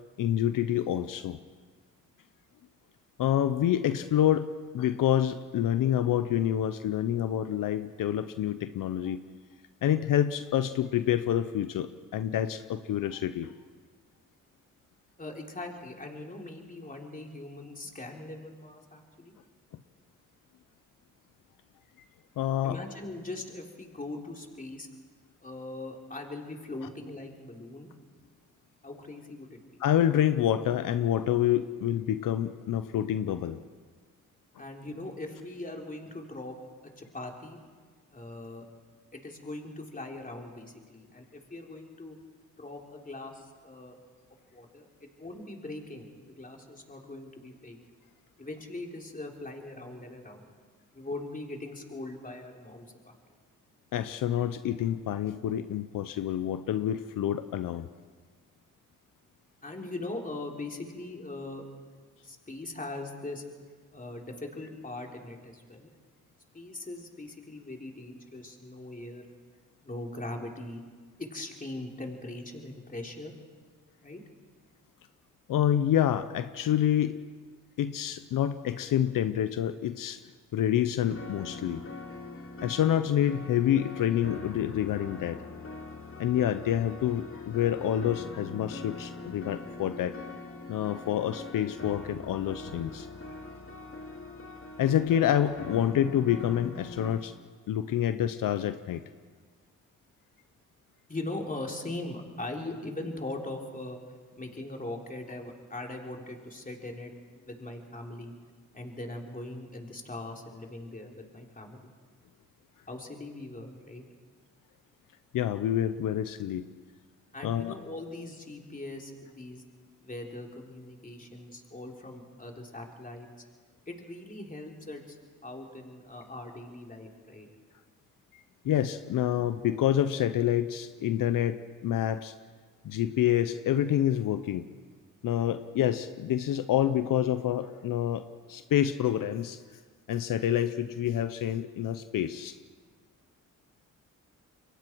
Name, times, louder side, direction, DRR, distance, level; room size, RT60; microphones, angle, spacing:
voice 1, 0.2-1.4 3.2-9.2 9.8-13.5 22.4-22.8 29.8-33.6 53.9-57.9 75.5-77.2 77.8-80.2 80.5-81.8 82.6-85.4 86.2-90.1 90.7-93.1 94.8-97.3 97.7-99.0 115.3-116.7 117.4-117.7 128.6-132.3 132.8-134.7 135.2-139.6 140.1-142.6, left 11 dB, 85° left, 12 dB, 0.7 m, -27 dB
voice 2, 15.2-19.3 22.6-24.9 25.4-27.9 28.8-29.8 34.6-36.6 37.0-37.6 38.1-38.7 39.1-42.2 42.6-44.0 44.5-47.8 48.4-50.5 50.9-53.2 59.6-61.6 62.2-63.4 63.9-65.9 66.5-69.3 69.8-70.8 71.2-73.3 74.0-74.2 101.1-104.0 104.4-108.3 108.7-111.9 112.9-114.0 117.3-119.6 120.0-123.3 123.9-125.2 125.4-127.5, left 2 dB, 25° left, 1 dB, 3.6 m, -41 dB
sound 1, 81.1-97.1, left 3 dB, 40° left, 2.8 m, -42 dB
28.5 x 23.0 x 4.6 m, 1.5 s
cardioid pair, 65°, 32 cm